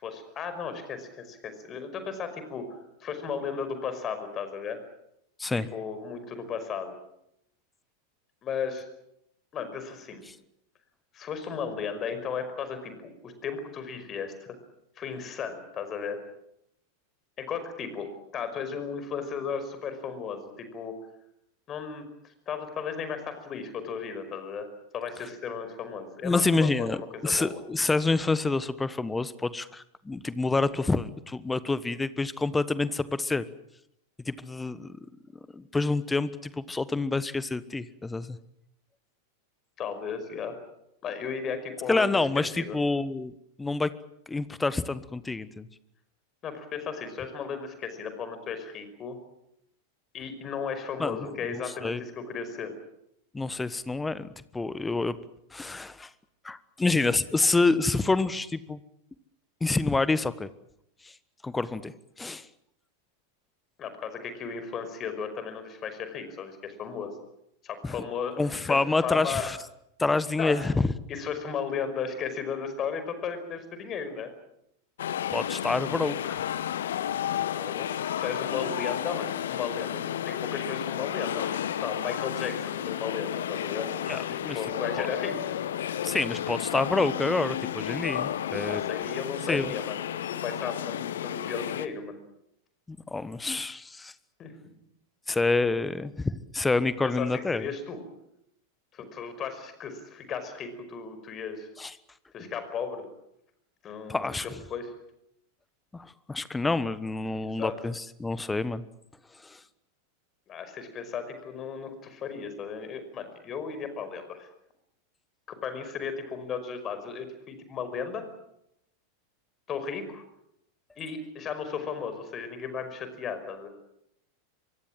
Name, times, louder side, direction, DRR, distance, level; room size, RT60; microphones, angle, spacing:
voice 1, 0.0-4.8 5.7-7.0 8.4-8.8 9.5-10.2 11.1-14.3 15.0-16.2 17.4-21.0 21.7-24.7 24.9-27.6 39.8-40.5 41.0-42.1 42.6-42.8 46.4-49.2 50.1-52.7 63.8-67.2 67.6-68.8 69.0-69.5 70.4-70.5 71.1-74.3 77.5-80.0 80.3-81.5 81.8-83.9 84.3-85.6 88.6-92.2 94.4-94.7 97.0-98.0 98.9-101.7 102.3-103.1 103.8-104.9 107.4-107.7 110.5-114.5 115.5-118.2 119.7-120.2 121.0-123.7, left 6 dB, 30° left, 10 dB, 5.4 m, -35 dB
voice 2, 26.2-33.4 34.2-34.9 35.5-38.4 41.9-43.3 43.6-43.9 44.3-45.7 51.0-51.2 51.5-52.0 53.3-54.3 54.5-55.2 55.5-56.1 56.4-58.8 59.6-60.5 61.0-61.1 61.4-61.9 62.2-62.5 67.8-68.0 68.4-69.6 70.0-70.9 75.3-76.4 84.1-84.6 84.9-85.0 86.0-88.8 89.5-89.6 92.9-94.1 95.3-97.7 101.8-101.9 104.1-104.5 105.9-108.8 109.4-109.6, left 3 dB, 10° left, 17 dB, 1.3 m, -27 dB
sound 1, 75.0-91.9, left 10 dB, 60° left, 1.1 m, -32 dB
26.0 x 23.5 x 7.7 m, 0.79 s
figure-of-eight pair, 90°, 0 cm